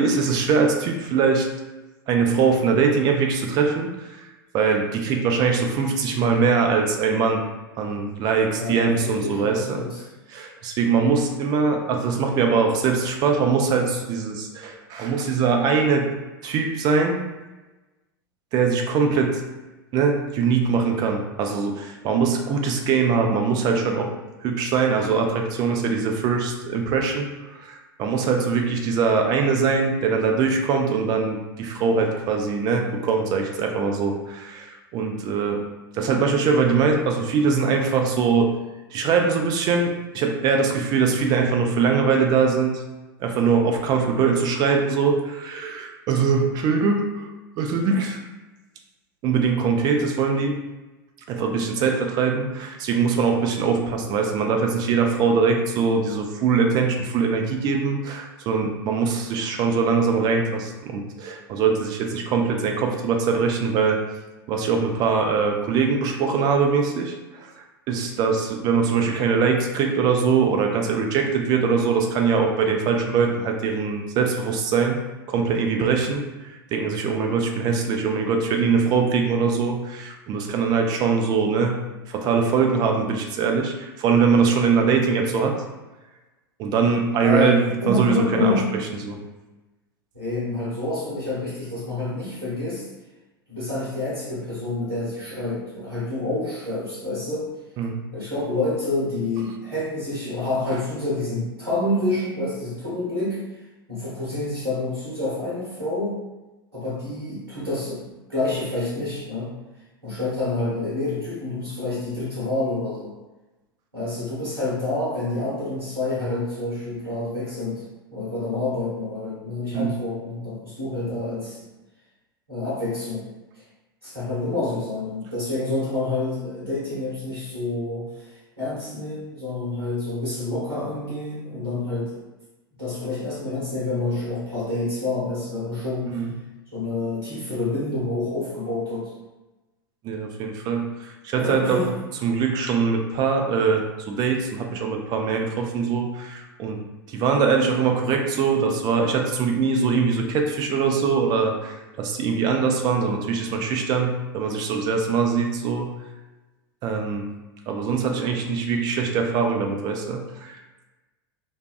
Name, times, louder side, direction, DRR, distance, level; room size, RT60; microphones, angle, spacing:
voice 1, 0.0-1.5 2.1-4.2 4.5-7.4 7.8-9.8 10.3-16.1 16.4-17.2 18.5-19.4 19.9-24.1 24.4-35.6 35.9-38.6 38.9-42.8 43.2-48.2 49.2-50.6 51.3-64.0 64.5-67.5 67.9-75.0 75.3-81.8 82.1-85.6 86.6-88.5 89.0-89.2 97.8-98.0 119.7-120.0 136.1-136.4 140.0-141.8 142.2-146.8 147.1-155.9 156.8-157.3 157.7-160.6, right 5 dB, 35° right, 3 dB, 0.4 m, -22 dB
voice 2, 8.5-10.0 87.2-88.7 90.1-92.9 93.5-97.5 98.1-103.4 103.9-106.2 106.7-109.5 110.0-113.1 113.9-117.8 118.1-121.7 122.5-123.2 123.5-123.6 124.0-132.2 132.8-136.2 136.7-139.1 141.4-141.9, left 2 dB, 85° right, -9 dB, 0.8 m, -28 dB
2.6 x 2.2 x 2.2 m, 1.1 s
figure-of-eight pair, 85°, 13 cm